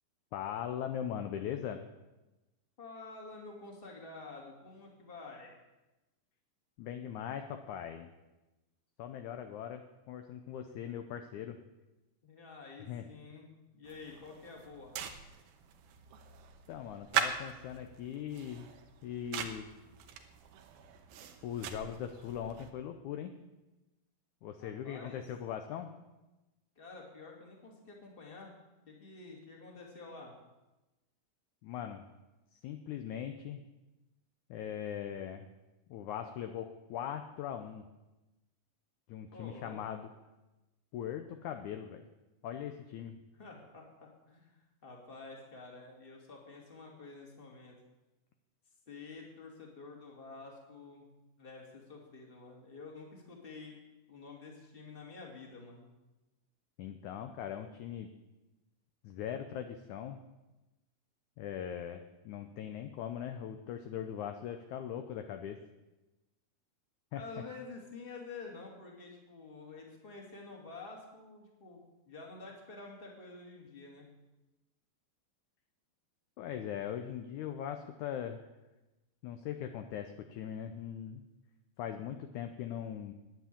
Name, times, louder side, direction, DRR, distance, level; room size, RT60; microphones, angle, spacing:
voice 1, 0.3-1.9 6.8-8.1 9.0-9.8 10.1-11.6 12.9-13.1 16.7-18.7 19.0-19.7 21.4-23.3 24.4-25.9 31.6-32.1 32.5-33.6 34.5-35.5 35.9-37.9 39.1-40.1 40.9-42.0 42.4-43.2 56.8-58.1 59.0-60.2 61.4-65.6 67.1-67.2 76.4-78.4 79.2-81.2 81.8-83.1, left 9 dB, 80° left, 6 dB, 1.8 m, -40 dB
voice 2, 2.8-5.5 12.2-15.0 24.6-25.2 26.8-28.5 28.9-30.3 39.3-39.8 43.4-47.8 48.9-51.1 51.4-53.8 54.1-55.9 67.1-74.1, left 3 dB, 20° left, 0 dB, 2.0 m, -49 dB
sound 1, 13.8-22.7, right 8 dB, 80° right, 2.8 m, -41 dB
10.0 x 9.3 x 8.5 m, 1.0 s
omnidirectional pair, 4.3 m